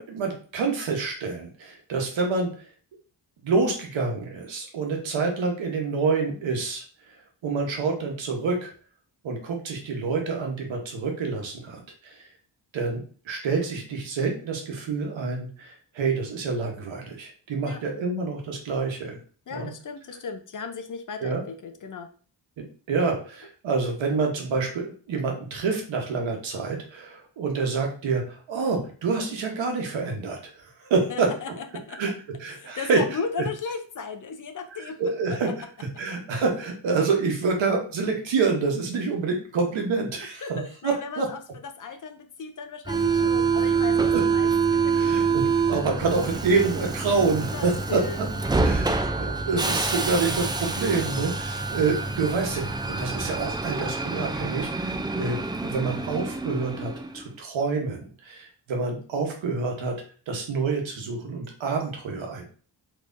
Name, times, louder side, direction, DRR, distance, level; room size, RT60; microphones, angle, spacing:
voice 1, 0.0-2.5 3.4-6.8 7.4-8.7 9.2-12.2 12.7-19.2 19.5-19.7 21.2-21.4 22.6-31.3 32.0-32.1 32.4-33.0 35.0-35.5 36.0-41.3 44.1-44.2 45.0-48.0 48.6-55.4 55.6-60.0 60.3-62.5, right 4 dB, 90° right, 2 dB, 1.0 m, -27 dB
voice 2, 19.5-22.1 31.1-32.1 32.6-35.0 35.3-35.5 40.4-44.5 44.8-44.9 47.5-49.0, left 5 dB, 45° left, 7 dB, 0.6 m, -36 dB
Subway metro underground, 42.9-57.2, right 4 dB, 10° right, 0.3 m, -26 dB
3.5 x 3.1 x 2.5 m, 0.42 s
cardioid pair, 70°, 45 cm